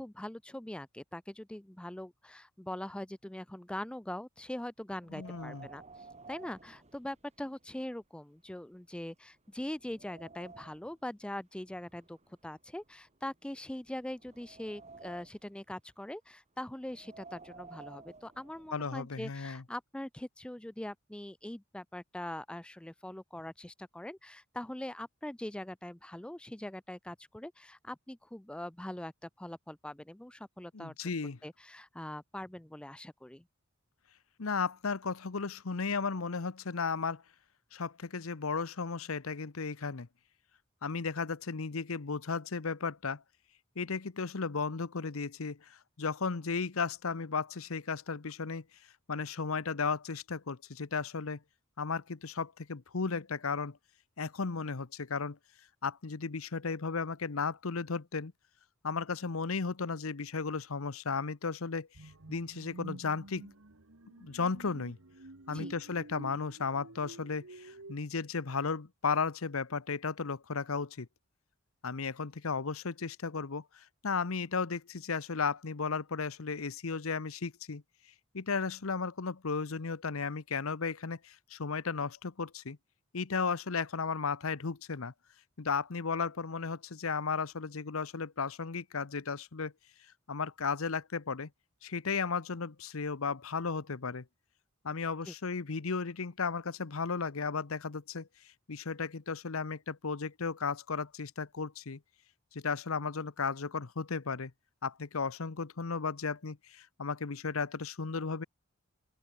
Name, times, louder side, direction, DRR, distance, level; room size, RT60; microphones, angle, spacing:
voice 1, 0.0-5.8 6.3-12.2 12.4-31.1 31.4-33.4 65.5-65.7 95.3-95.4, left 1 dB, 5° left, 0.4 m, -42 dB
Wind, 5.0-7.6 8.0-8.1 8.8-8.9 9.4-11.0 11.8-13.4 13.9-15.5 16.8-18.9, right 3 dB, 30° right, 3.4 m, -53 dB
voice 2, 5.1-5.7 18.7-19.6 30.7-31.4 34.4-37.2 37.7-40.1 40.8-43.2 43.8-48.6 49.1-51.4 51.8-53.8 54.2-55.4 55.8-58.3 58.8-61.9 62.3-63.5 64.2-65.0 65.5-71.1 71.8-77.8 78.3-82.8 83.1-85.1 85.6-89.7 90.3-91.5 91.8-94.2 94.8-98.3 98.7-102.0 102.5-104.5 104.8-108.4, left 5 dB, 75° left, 0.9 m, -35 dB
sound 1, 61.9-67.9, right 2 dB, 75° right, 1.7 m, -49 dB
open air
head